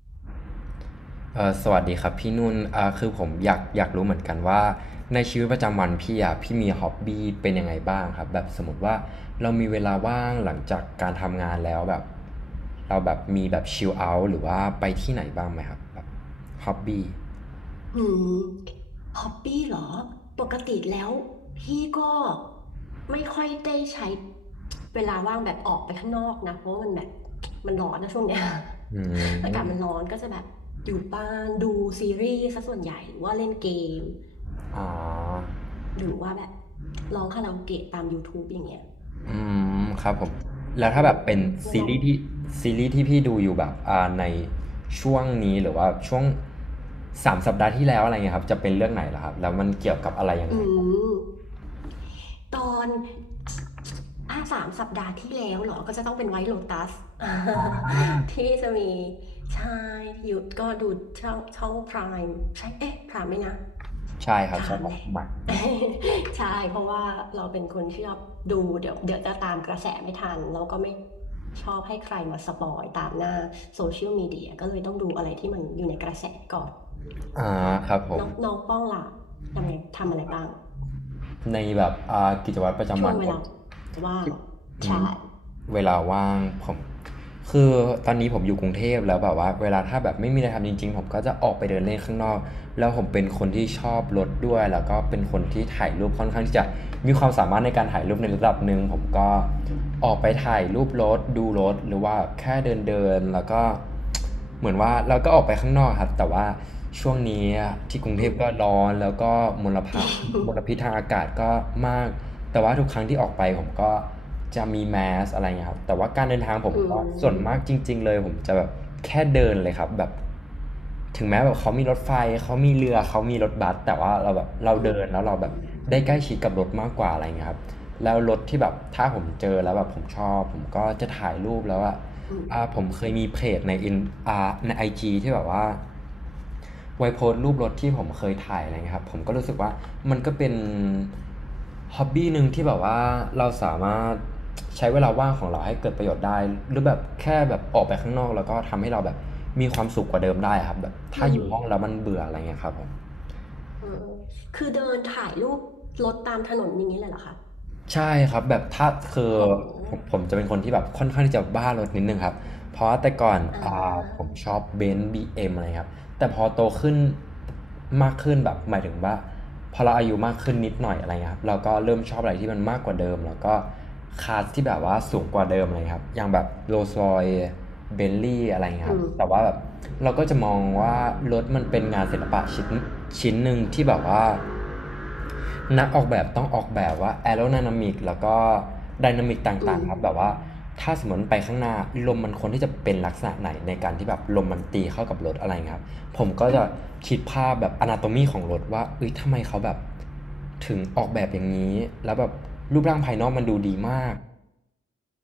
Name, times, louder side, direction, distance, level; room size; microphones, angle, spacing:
voice 1, 0.3-17.2 17.7-18.0 22.9-23.2 24.6-24.8 28.9-29.7 30.8-31.0 34.5-36.1 36.8-37.1 39.2-50.7 51.6-51.9 53.4-54.5 57.5-58.3 59.5-59.6 64.0-65.6 66.1-66.2 71.5-71.7 76.6-76.7 77.0-78.3 79.4-79.7 80.7-83.4 83.7-84.3 84.8-85.1 85.7-120.4 121.1-125.6 125.9-153.0 153.3-154.0 157.9-159.7 159.9-204.2, equal, ahead, 0.4 m, -24 dB
voice 2, 17.9-18.5 19.1-20.1 20.4-21.2 21.6-22.4 23.1-24.2 24.9-27.1 27.6-28.7 29.1-30.4 30.9-34.1 36.0-36.5 37.1-38.8 40.9-41.4 41.6-41.9 50.5-51.3 52.0-53.2 53.5-53.6 54.3-63.6 64.5-65.1 65.5-71.0 71.5-76.7 77.6-77.8 78.1-79.1 79.5-80.6 83.0-83.4 84.0-84.4 84.8-85.2 108.2-108.4 109.9-110.5 116.7-117.4 124.8-124.9 125.4-126.1 132.3-133.0 151.2-151.5 153.8-155.6 155.9-157.4 159.3-160.0 163.5-164.4 178.8-179.2 189.6-190.4, left 4 dB, 50° left, 0.9 m, -28 dB
16.0 x 8.4 x 2.5 m
wide cardioid pair, 80°, 29 cm